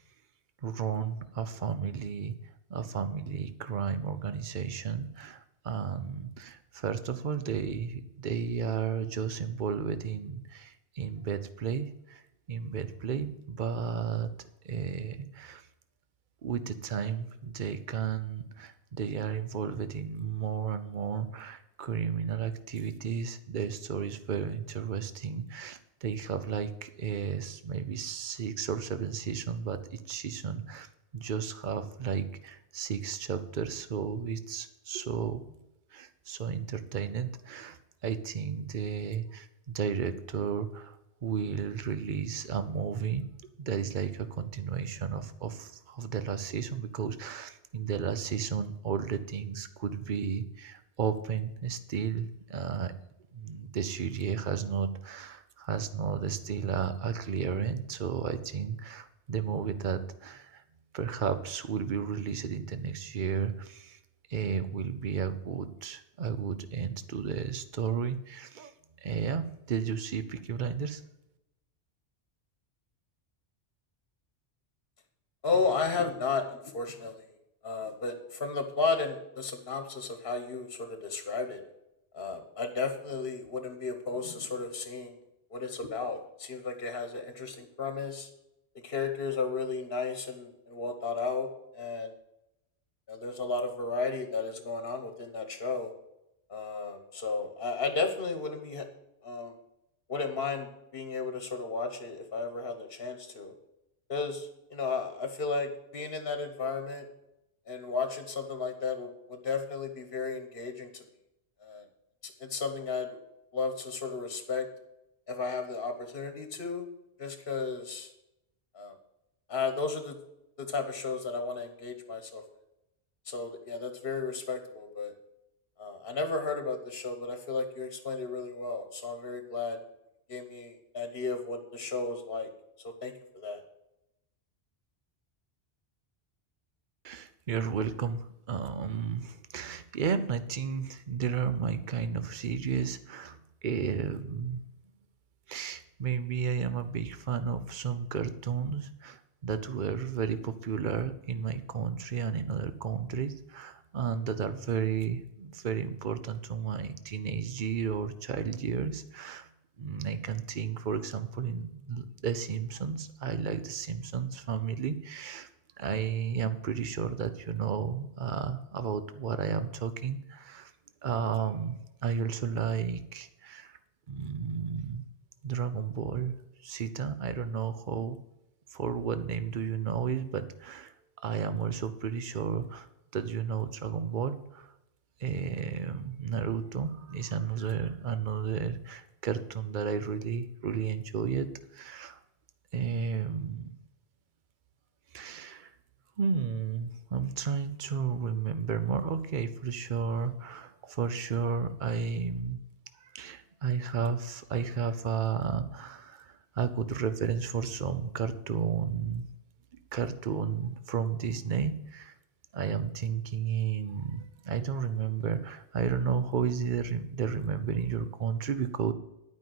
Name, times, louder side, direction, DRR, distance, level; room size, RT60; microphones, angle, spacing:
voice 1, 0.6-2.4 2.7-12.2 12.5-14.3 14.6-15.7 16.4-30.9 31.1-35.6 35.9-41.0 41.2-52.9 53.3-60.6 60.9-64.0 64.3-68.7 69.0-71.0 137.0-144.6 145.5-159.5 159.8-165.5 165.8-170.7 171.0-173.8 174.1-175.1 175.4-178.2 178.7-180.9 181.2-182.9 183.1-184.7 185.2-192.2 192.7-193.8 195.1-195.7 196.2-202.6 202.9-209.3 209.9-212.1 212.5-218.9, right 7 dB, 50° right, 11 dB, 0.8 m, -33 dB
voice 2, 75.4-77.3 77.6-81.6 82.1-85.2 85.5-88.3 88.8-91.5 91.7-92.1 93.1-95.9 96.5-98.9 99.2-99.5 100.1-103.5 104.1-107.1 107.7-111.1 111.6-111.8 112.2-113.2 113.5-114.7 115.3-116.9 117.2-118.1 118.7-118.9 119.5-120.2 120.6-122.4 123.3-125.1 125.8-129.8 130.3-132.5 132.8-133.6, left 4 dB, 60° left, 6 dB, 1.3 m, -33 dB
11.5 x 5.4 x 7.7 m, 0.88 s
omnidirectional pair, 1.1 m